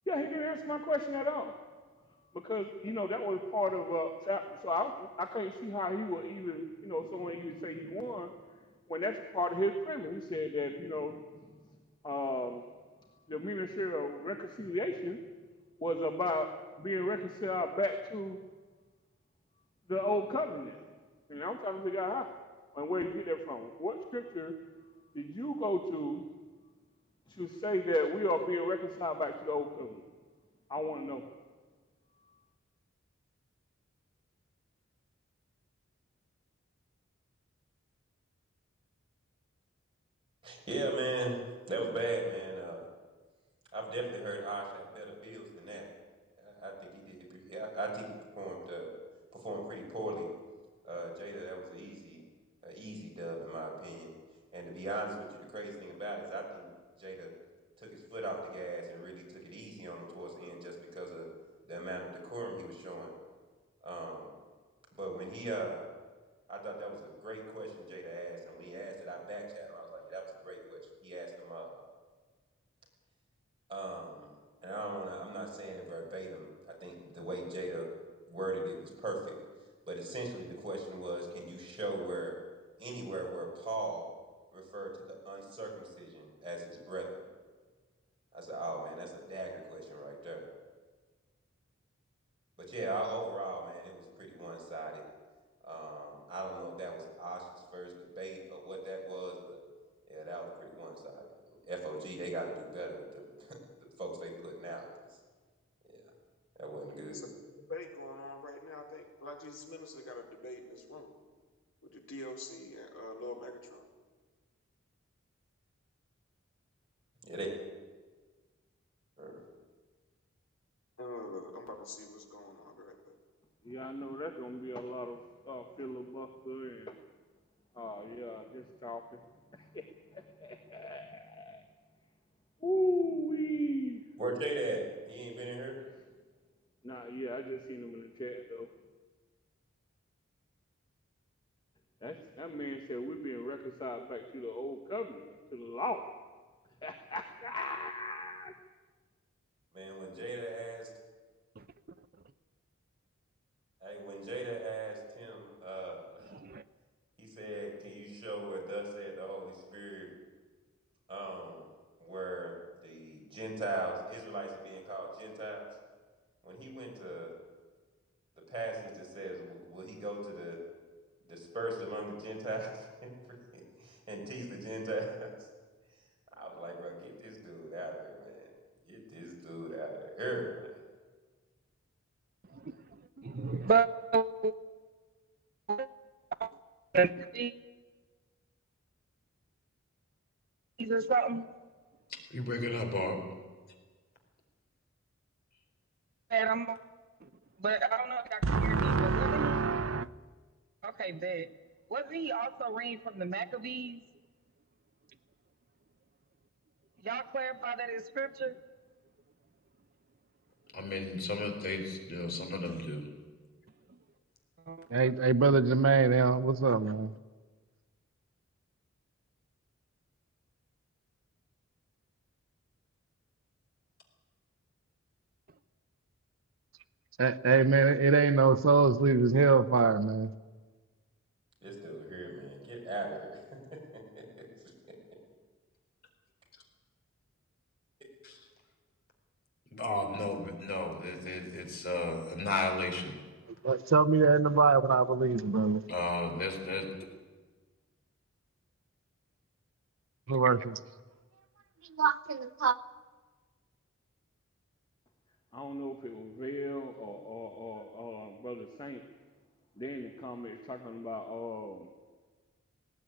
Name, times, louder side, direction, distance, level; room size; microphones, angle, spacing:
voice 1, 0.1-1.6 2.5-8.3 8.9-11.2 12.0-12.6 13.3-15.2 15.8-16.5 16.8-18.4 19.9-20.8 21.3-22.3 22.7-24.5 25.1-26.2 27.3-30.0 30.7-31.2 123.6-127.0 127.8-129.2 129.6-129.8 130.1-131.6 132.6-134.0 136.8-138.7 142.0-146.0 146.8-148.5 255.5-259.0 259.8-261.9, left 1 dB, 25° left, 1.3 m, -35 dB
voice 2, 40.4-41.4 41.7-42.9 43.7-45.9 46.4-48.9 49.3-50.3 50.8-52.2 52.6-54.1 54.5-56.7 57.0-57.3 57.8-61.3 61.7-63.1 63.8-64.3 64.9-65.9 66.5-71.8 73.7-74.3 74.6-77.9 78.3-79.3 79.9-82.3 82.8-84.1 84.5-87.2 88.3-90.4 92.6-95.0 95.6-99.6 100.1-103.6 104.0-105.1 105.9-106.0 106.5-107.3 117.2-117.5 119.2-119.3 134.2-135.7 149.7-150.9 153.8-156.3 157.2-160.1 161.1-161.7 162.0-162.5 162.8-165.7 166.4-167.3 168.5-170.6 171.3-173.1 173.5-175.3 176.3-178.5 178.8-180.7 231.6-233.4 233.7-234.5, right 2 dB, 25° right, 6.7 m, -40 dB
voice 3, 107.6-111.1 111.8-113.8 121.0-123.1, left 2 dB, 75° left, 4.6 m, -45 dB
voice 4, 156.3-156.6 182.5-182.7 183.2-184.5 185.7-185.9 186.4-186.5 186.9-187.5 190.8-191.5 196.3-196.8 197.6-199.6 200.8-201.5 201.9-204.0 207.0-208.5 214.7-214.9, right 5 dB, 45° right, 0.6 m, -32 dB
voice 5, 192.3-193.2 210.7-213.0 238.2-238.4 239.7-243.1 245.9-246.9, left 2 dB, 50° left, 4.2 m, -34 dB
voice 6, 198.4-200.1 214.9-217.1 227.2-230.3 243.6-245.8 250.3-250.8 252.0-252.8, right 4 dB, 85° right, 0.7 m, -25 dB
19.0 x 18.0 x 9.9 m
head